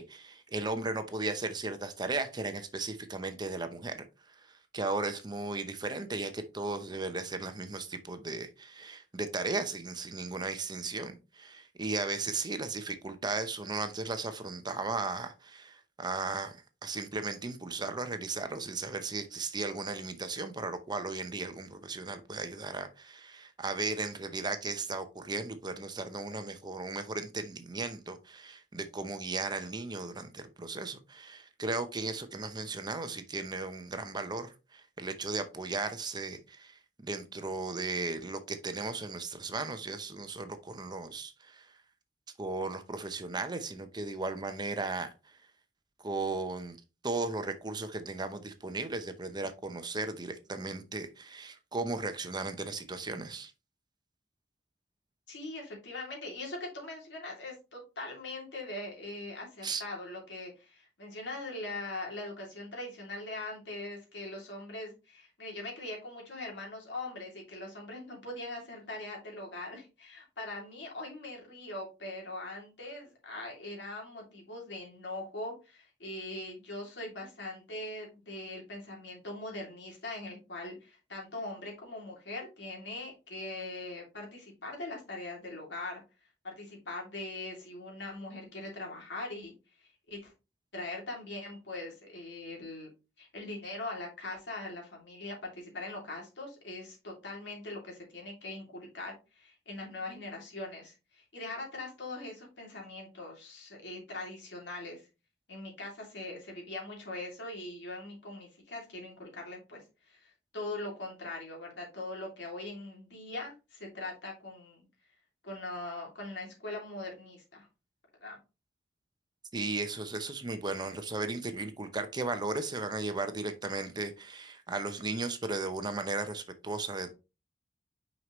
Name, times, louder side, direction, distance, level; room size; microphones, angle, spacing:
voice 1, 0.0-41.8 42.4-45.4 46.0-46.8 47.0-53.5 59.6-59.8 119.5-127.1, right 3 dB, 25° right, 0.7 m, -36 dB
voice 2, 55.3-86.0 86.4-89.5 89.8-90.3 90.7-92.9 93.2-105.0 105.5-110.3 110.5-114.9 115.4-117.7 118.2-118.4, left 2 dB, 90° left, 2.8 m, -41 dB
6.2 x 5.2 x 3.1 m
head